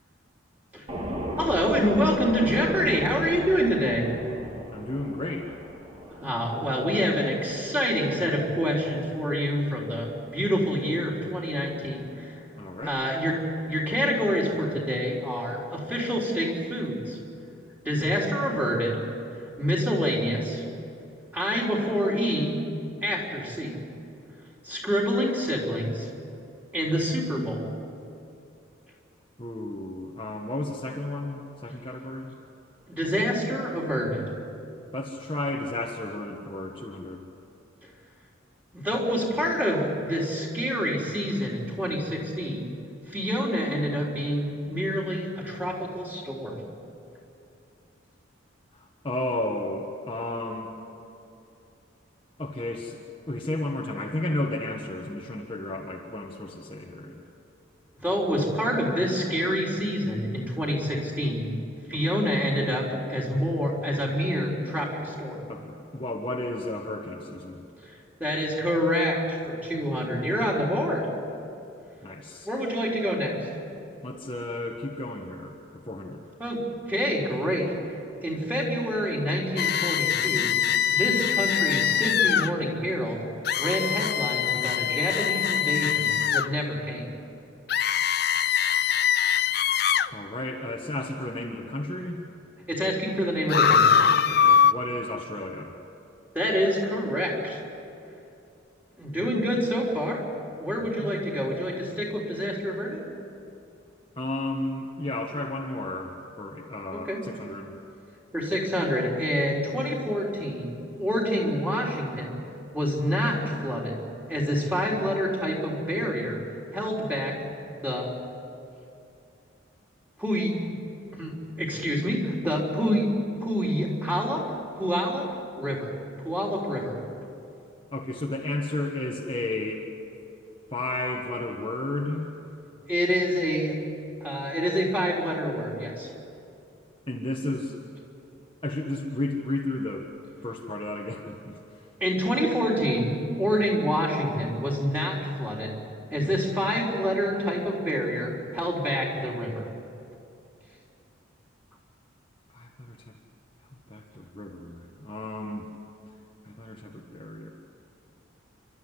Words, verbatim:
Hello and welcome to Jeopardy! How are you doing today? I'm doing great. Uh, well, we have an exciting set of questions for you from the beautiful year of twenty nineteen. All right. Uh, your, your categories for today are official state foods, disaster averted, miscellaneous, I before E, after C, scribbling siblings, and the Super Bowl. Ooh, um, what was the second one? Second category? Disaster averted. Let's try disaster averted for two hundred. Though it was part of this scary season in twenty sixteen, Fiona ended up being merely a tropical storm. Oh, um, okay, so, okay, say it one more time. I think I know the answers. I'm just trying to figure out like what I'm supposed to say here. Though it was part of this scary season in twenty sixteen, Fiona ended up as more as a mere tropic storm. Uh, well, what is uh, hurricane season? That is correct for two hundred. You're on the board. Nice. Where would you like to go next? Let's uh, keep going here for four hundred. Okay, great. In February nineteen forty-two, this country's Sydney Morning Herald ran headlines about a Japanese invasion that never came. All right, uh, it's asking for the name of the country? It's asking for the name of the country. What is Australia? That is correct. Doing good so far. Where would you like to go? Would you like to stick with disaster averted? Um, yeah, I'll try one more for uh, okay. six hundred. For six hundred. In twenty fourteen, Orting, Washington was not flooded as this five-letter type of barrier held back the Hui, excuse me, the Pui, Puyallup, Puyallup River. Puyallup River. Okay, so the answer is a five-letter word? It is a, uh, it is a five-letter word, yes. And this is, I should just read, read through the first part of that again. In twenty fourteen, Orting, Washington was not flooded as this five-letter type of barrier held back the river. Five-letter type held back the river. Um, five-letter type of barrier.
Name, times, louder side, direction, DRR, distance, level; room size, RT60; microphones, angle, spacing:
ab distance atmos, 0.9-12.8, equal, 30° right, 2.6 m, -39 dB
voice 1, 1.4-4.1 6.2-12.3 12.8-13.4 13.7-17.2 17.8-19.0 19.6-20.6 21.3-22.6 23.0-23.8 24.6-26.1 26.7-27.7 32.9-34.2 38.7-42.7 43.1-46.6 58.0-61.5 61.9-65.5 67.8-67.9 68.2-71.1 72.4-73.5 76.4-77.7 78.2-80.5 80.9-83.2 83.6-87.2 92.7-94.0 96.3-97.6 99.0-100.2 100.6-103.0 106.9-107.2 108.3-112.4 112.7-114.0 114.3-116.4 116.7-117.4 117.8-118.1 120.2-120.8 121.1-123.1 123.4-124.4 124.8-125.3 125.6-125.9 126.2-127.0 132.9-133.8 134.2-136.1 142.0-145.7 146.1-149.7, equal, 10° right, -3 dB, 3.8 m, -27 dB
voice 2, 4.7-5.5 12.6-13.0 29.4-32.3 34.9-37.2 48.7-50.7 52.4-53.0 53.3-57.2 61.9-62.0 65.5-67.7 72.0-72.5 74.0-75.6 75.8-76.2 90.1-92.2 94.3-95.7 100.8-101.3 104.2-107.7 127.9-129.9 130.7-132.3 137.1-137.8 138.6-140.1 140.4-141.8 152.5-153.1 153.9-155.7 156.4-157.5, left 1 dB, 25° left, -1 dB, 1.4 m, -33 dB
sound 1, 79.6-82.5 83.5-86.5 87.7-90.1 93.5-94.7, left 8 dB, 50° left, 0.5 m, -23 dB
29.0 x 13.0 x 9.8 m, 2.7 s
head